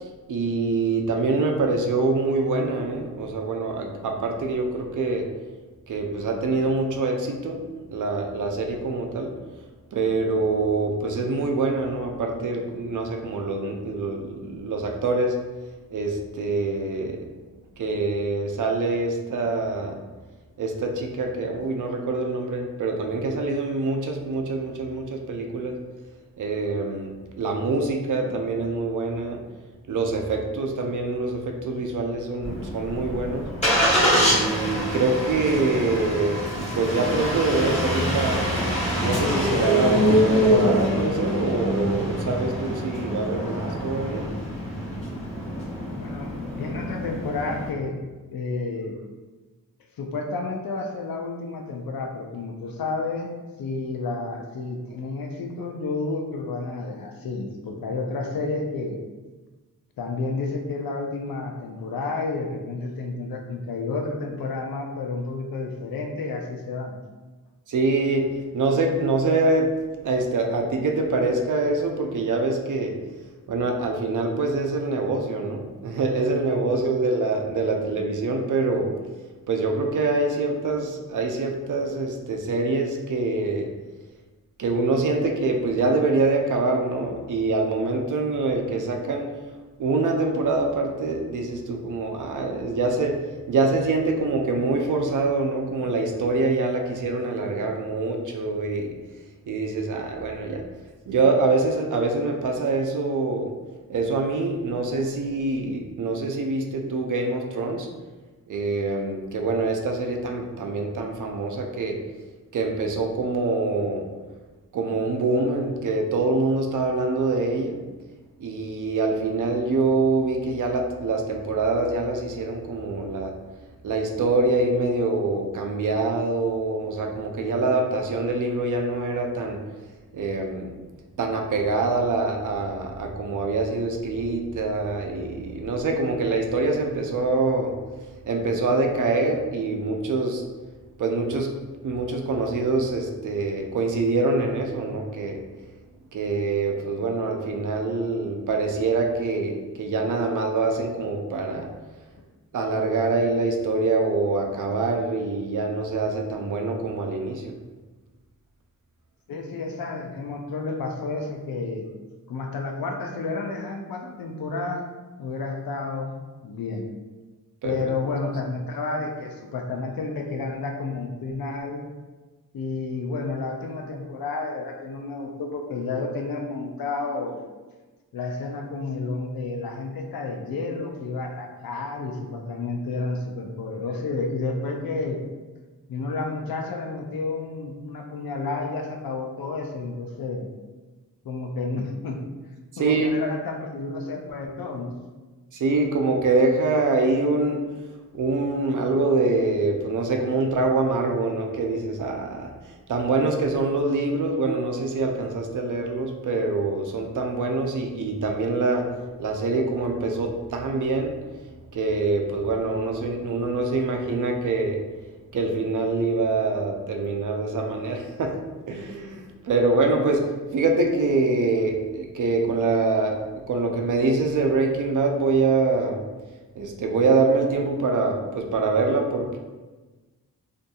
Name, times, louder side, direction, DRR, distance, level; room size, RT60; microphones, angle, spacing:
voice 1, 0.3-5.2 5.9-7.6 7.9-9.3 9.9-15.3 15.9-17.2 17.8-20.0 20.6-25.7 26.4-27.1 27.4-29.4 29.9-33.5 34.1-38.5 39.0-44.3 67.7-68.3 68.5-69.7 70.0-72.9 73.5-78.9 79.5-83.7 84.6-89.3 89.8-93.2 93.5-98.9 99.5-100.6 101.1-103.5 103.9-107.9 108.5-112.0 112.5-114.0 114.7-117.8 118.4-123.3 123.8-129.6 130.1-130.7 131.2-137.7 138.3-140.4 141.0-141.5 141.8-145.4 146.1-151.7 152.5-157.5 167.6-167.8 192.7-193.1 195.5-197.6 198.1-202.5 202.9-208.9 209.2-211.1 211.7-214.8 215.3-218.3 218.7-220.2 220.5-226.0 226.6-229.4, right 3 dB, 55° right, 2 dB, 0.5 m, -25 dB
Engine starting, 32.4-47.7, equal, 20° left, 1.3 m, -25 dB
voice 2, 46.0-48.0 48.3-49.0 50.0-53.3 53.6-59.0 60.0-67.0 76.9-77.0 159.3-161.8 162.3-164.9 165.2-166.2 166.4-166.9 167.6-171.8 172.5-177.4 178.1-185.2 185.9-190.5 191.2-192.2 192.8-194.9, left 3 dB, 70° left, 3 dB, 0.5 m, -30 dB
2.6 x 2.5 x 2.3 m, 1.2 s
cardioid pair, 50°, 37 cm